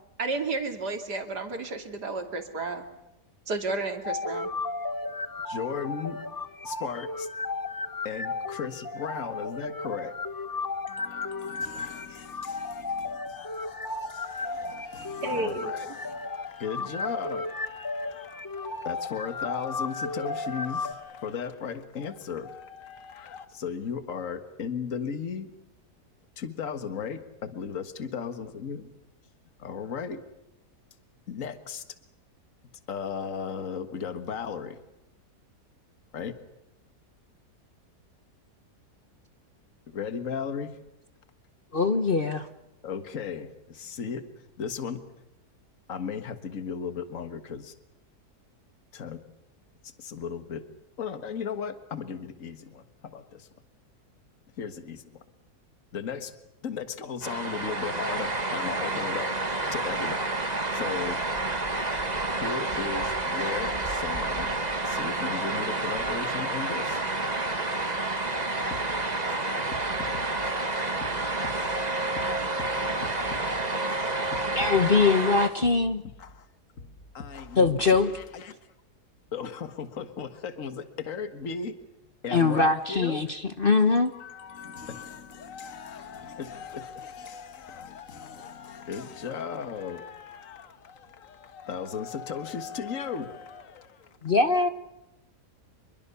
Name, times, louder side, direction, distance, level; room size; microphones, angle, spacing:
voice 1, 0.2-2.8 3.5-4.5 15.2-15.7, right 3 dB, 75° right, 3.2 m, -31 dB
sound 1, 4.0-20.9, left 3 dB, 15° left, 0.9 m, -34 dB
voice 2, 5.5-6.2 6.6-7.3 8.0-10.1 10.9-25.5 26.4-28.9 29.6-30.2 31.3-31.8 32.9-34.8 36.1-36.4 39.9-40.8 42.8-44.3 44.6-45.0 45.9-47.7 48.9-49.2 49.8-50.6 51.0-53.5 54.6-55.2 55.9-56.3 56.6-60.3 60.7-61.2 62.4-64.6 64.8-67.0 68.9-69.0 69.3-69.6 70.4-70.8 71.6-71.9 72.3-72.4 72.7-73.1 73.9-74.6 75.0-75.3 76.2-76.5 76.8-78.6 79.3-81.8 82.2-83.3 84.1-94.5, left 6 dB, 50° left, 1.9 m, -36 dB
voice 3, 41.7-42.5 74.5-76.0 77.6-78.1 82.3-84.1 94.2-94.7, left 4 dB, 35° left, 1.2 m, -22 dB
sound 2, 57.2-75.5, right 2 dB, 25° right, 1.9 m, -29 dB
27.0 x 22.5 x 7.0 m
omnidirectional pair, 1.8 m